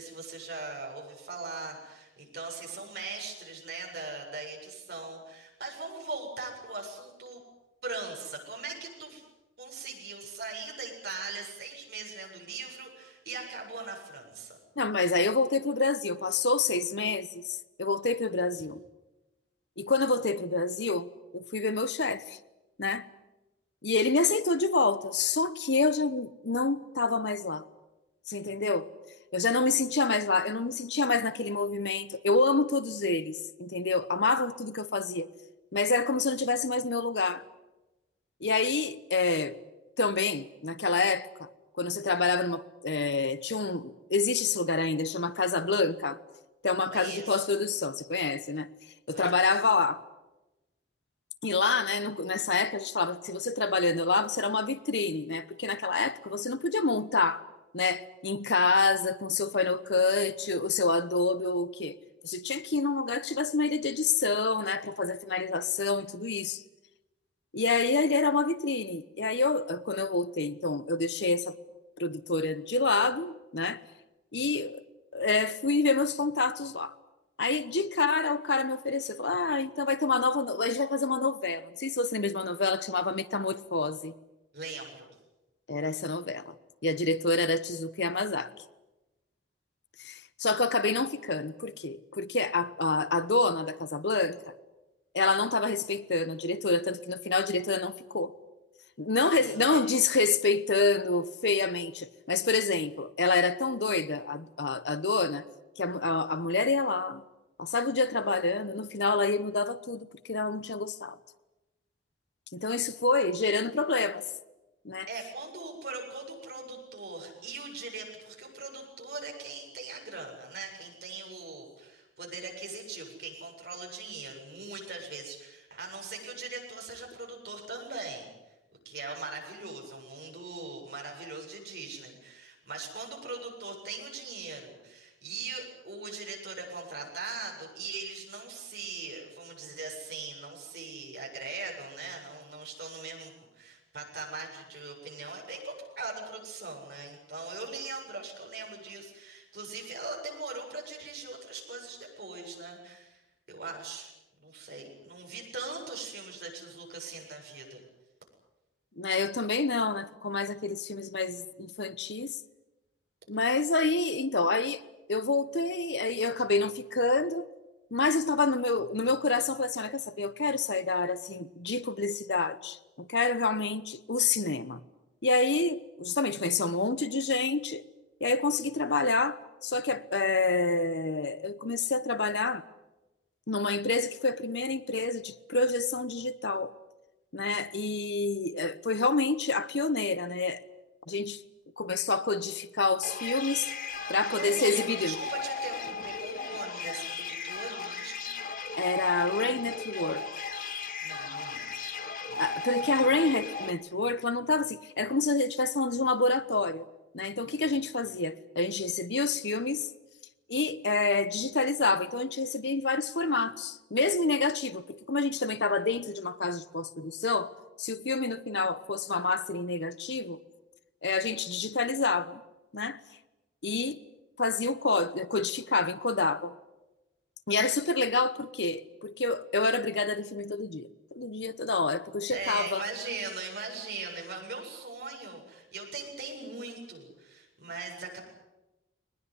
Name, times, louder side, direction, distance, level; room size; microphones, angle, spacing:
voice 1, 0.0-7.4 7.8-9.2 9.6-14.6 29.7-29.8 46.9-47.4 49.1-49.4 84.5-85.1 99.4-99.8 115.1-128.3 128.8-153.2 153.5-157.8 194.3-198.3 201.0-202.0 202.3-202.4 202.8-202.9 232.3-238.2, right 3 dB, 60° right, 7.7 m, -40 dB
voice 2, 14.8-17.4 17.8-18.8 19.8-22.4 22.8-23.0 23.8-27.6 28.3-28.9 29.3-35.3 35.7-37.4 38.4-39.6 40.0-41.5 41.8-46.2 46.6-48.7 49.1-50.0 51.4-57.4 57.7-62.0 62.2-66.6 67.5-71.5 72.0-73.8 74.3-74.8 75.1-76.9 77.4-84.1 85.7-86.5 86.8-88.5 90.0-94.4 95.1-98.3 99.0-105.4 105.8-107.2 107.6-111.2 112.5-114.2 114.8-115.1 159.0-162.4 163.3-164.8 165.1-167.4 167.9-174.8 175.2-177.8 178.2-182.6 183.5-186.7 187.3-190.6 191.1-191.4 191.8-193.7 194.1-195.2 198.8-200.3 202.3-206.9 207.1-209.9 210.5-217.5 217.8-220.4 221.0-222.4 222.7-223.0 223.6-224.0 224.4-226.5 227.5-232.8, left 4 dB, 80° left, 1.1 m, -28 dB
sound 1, 193.0-203.7, left 5 dB, 50° left, 1.5 m, -36 dB
23.0 x 20.5 x 9.8 m
head